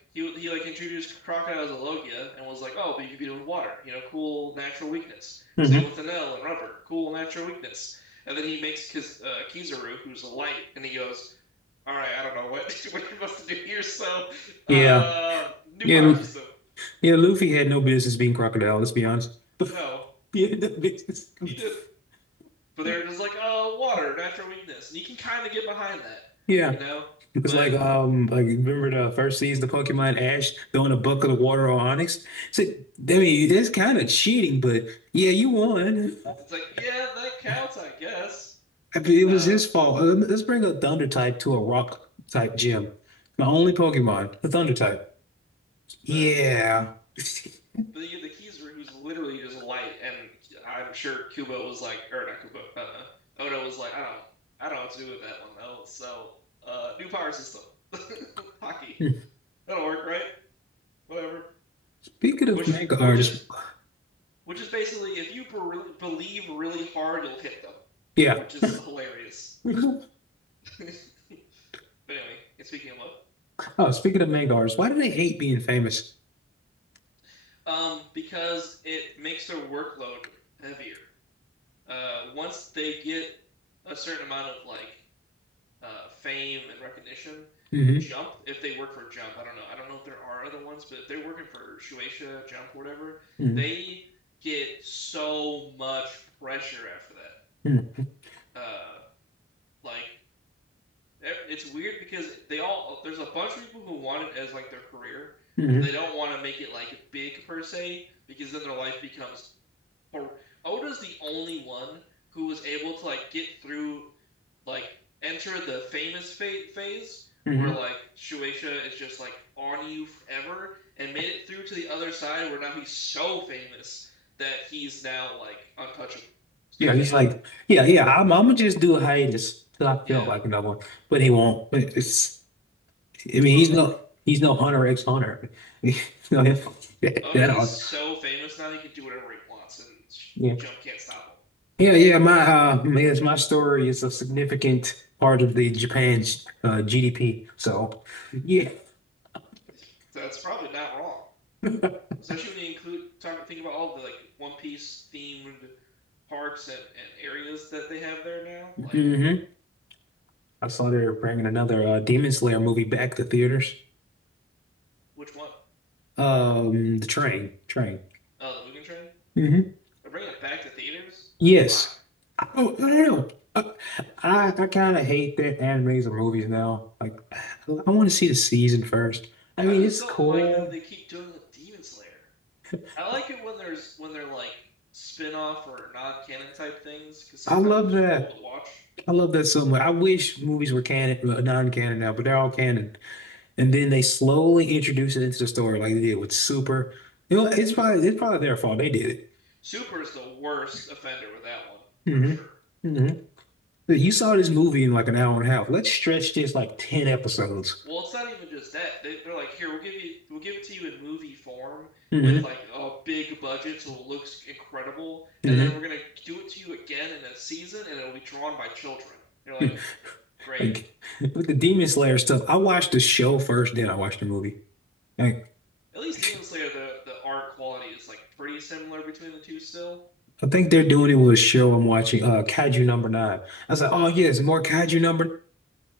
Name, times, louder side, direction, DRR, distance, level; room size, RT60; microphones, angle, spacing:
voice 1, 0.1-11.2 11.9-16.4 19.7-20.0 21.4-21.7 22.8-26.2 26.7-27.0 27.5-27.7 36.5-38.5 39.2-39.6 46.1-46.3 47.9-53.0 53.4-54.2 54.6-56.3 56.6-57.6 57.9-58.9 59.7-60.3 61.1-61.4 62.5-63.4 64.5-67.7 68.5-69.5 70.6-71.1 71.5-71.6 72.1-73.1 77.2-80.2 80.6-81.0 81.9-83.2 83.8-84.9 85.8-87.4 88.0-93.1 93.6-94.0 94.4-97.3 98.5-99.0 99.8-100.0 101.2-105.3 105.8-108.0 108.4-109.4 110.1-110.3 110.6-112.0 112.3-114.0 114.7-114.9 115.2-117.2 117.6-119.3 119.6-120.7 121.0-126.2 126.8-127.2 130.1-130.3 133.5-133.8 137.2-140.3 140.6-141.3 149.7-149.9 150.1-151.2 152.2-155.7 156.3-159.0 165.2-165.5 168.4-169.1 170.1-171.2 171.7-171.8 179.6-182.2 182.9-184.5 184.9-187.9 188.1-188.8 199.6-201.8 202.1-202.4 207.8-211.9 212.2-215.2 215.5-219.2 219.5-219.7 220.4-220.7 225.9-230.0 233.9-234.1, left 1 dB, 85° left, -2 dB, 6.6 m, -34 dB
voice 2, 14.7-15.0 15.3-15.4 15.8-16.2 16.8-19.3 19.6-19.7 20.3-20.9 21.4-21.5 22.9-23.0 26.5-26.7 27.4-34.8 35.1-36.3 38.9-41.9 42.3-42.9 43.4-45.0 46.0-46.9 47.2-47.4 47.8-47.9 59.0-59.1 62.2-63.3 68.2-68.8 69.6-70.0 73.6-76.0 87.7-88.0 93.4-93.6 97.6-97.8 105.6-105.9 117.5-117.7 126.8-127.3 127.7-129.5 129.8-132.3 133.3-133.9 134.3-136.7 137.0-137.7 140.4-140.6 141.8-144.9 145.2-146.4 146.6-148.8 151.6-151.9 158.8-159.4 160.6-163.7 166.2-167.5 167.8-168.0 169.4-169.7 171.4-171.9 172.5-173.2 173.5-179.2 179.6-180.7 187.5-188.2 189.1-196.8 197.3-199.1 202.1-202.4 202.8-203.2 203.9-207.7 212.1-212.4 215.4-215.7 219.6-219.9 220.4-220.8 221.0-224.5 225.2-225.4 226.2-226.4 230.4-235.3, left 1 dB, 60° left, 4 dB, 1.9 m, -21 dB
17.0 x 14.0 x 3.6 m, 0.40 s
head